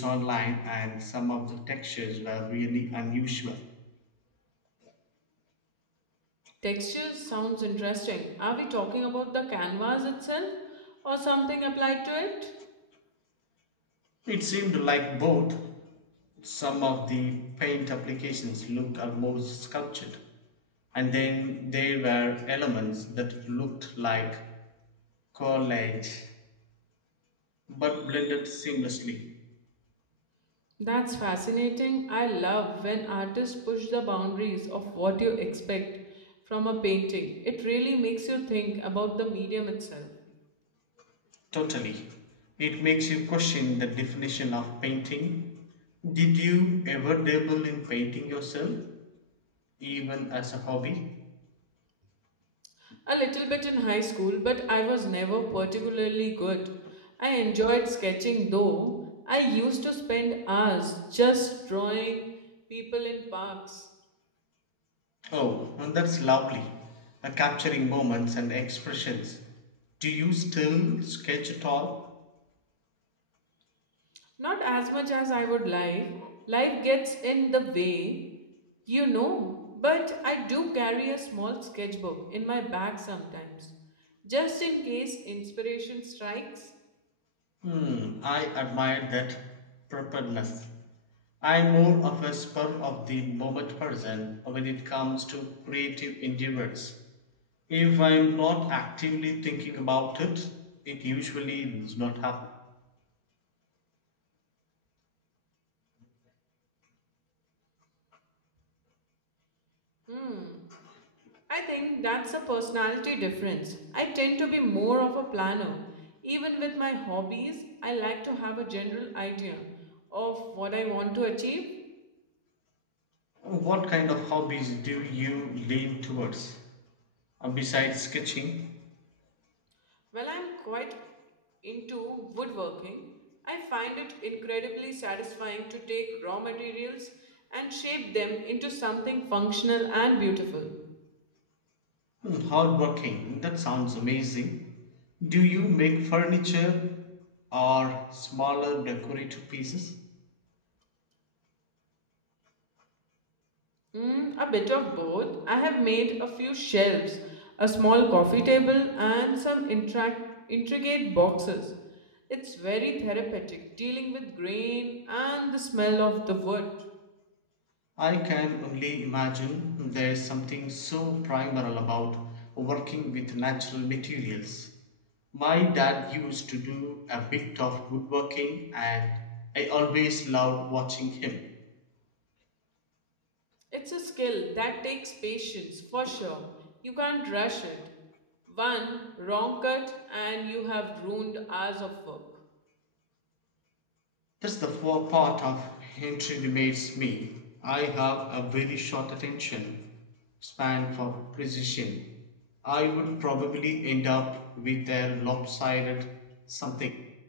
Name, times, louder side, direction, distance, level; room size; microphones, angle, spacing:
voice 1, 0.0-3.6 14.3-15.7 16.4-20.2 20.9-24.4 25.3-26.3 27.7-29.3 41.5-42.2 42.6-45.5 46.0-48.9 49.8-51.1 65.2-69.4 70.0-72.0 87.6-89.5 89.9-90.7 91.4-96.9 97.7-100.6 100.9-102.5 110.7-111.0 123.4-126.6 127.4-128.8 142.2-144.8 145.2-147.1 147.5-150.0 168.0-174.7 175.3-179.2 179.5-181.5 186.1-186.2 194.4-199.9 200.4-202.1 202.6-206.1 206.5-206.9, left 5 dB, 70° left, 1.9 m, -29 dB
voice 2, 6.6-10.6 11.0-12.5 30.8-35.9 36.5-40.1 53.1-56.6 57.2-58.9 59.3-62.2 62.7-63.9 74.4-78.2 78.9-83.7 84.2-86.7 110.1-110.6 111.5-115.8 116.2-117.6 117.8-119.6 120.1-121.6 130.1-131.0 131.6-133.0 133.5-137.1 137.5-140.7 153.9-160.1 160.5-161.7 162.3-166.7 183.7-186.5 186.8-187.8 188.5-189.8 190.1-192.2, right 2 dB, 25° right, 2.8 m, -29 dB
21.5 x 18.5 x 8.3 m
omnidirectional pair, 1.6 m